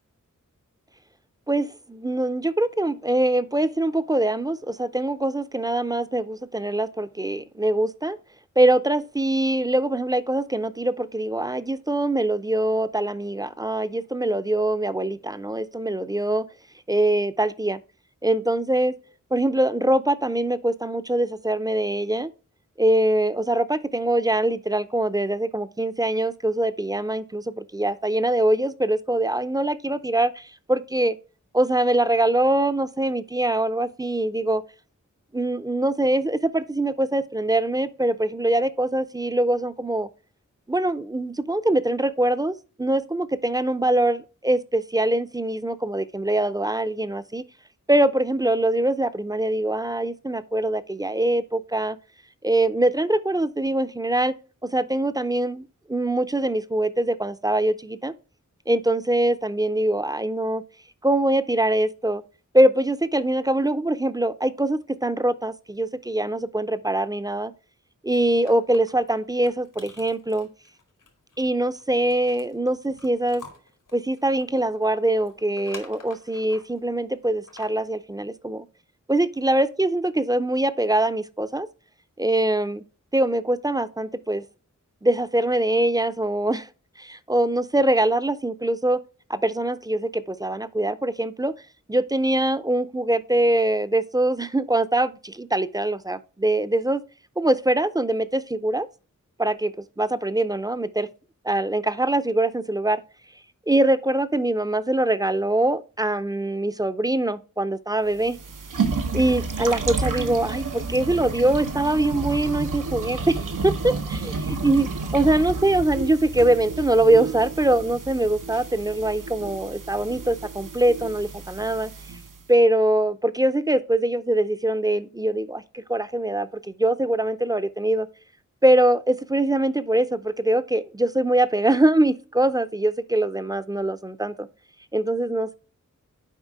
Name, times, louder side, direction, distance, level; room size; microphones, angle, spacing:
voice 1, 1.5-8.2 8.6-16.4 16.9-17.8 18.2-18.9 19.3-22.3 22.8-31.2 31.5-34.6 35.3-40.1 40.7-47.4 47.9-52.0 52.4-54.3 54.6-58.1 58.7-60.6 61.0-62.2 62.5-67.5 68.0-70.5 71.4-73.4 73.9-78.7 79.1-81.7 82.2-82.8 83.1-84.4 85.0-86.7 87.0-89.0 89.3-91.5 91.9-97.0 97.4-98.9 99.4-101.1 101.4-103.0 103.7-108.4 109.1-114.3 114.6-121.9 122.5-128.1 128.6-134.5 134.9-135.5, right 1 dB, 10° right, 0.5 m, -23 dB
sound 1, 68.4-76.8 77.3-77.9, left 4 dB, 85° left, 2.1 m, -48 dB
sound 2, 108.1-122.4, right 4 dB, 85° right, 0.9 m, -31 dB
7.4 x 4.8 x 4.7 m
wide cardioid pair, 65°, 31 cm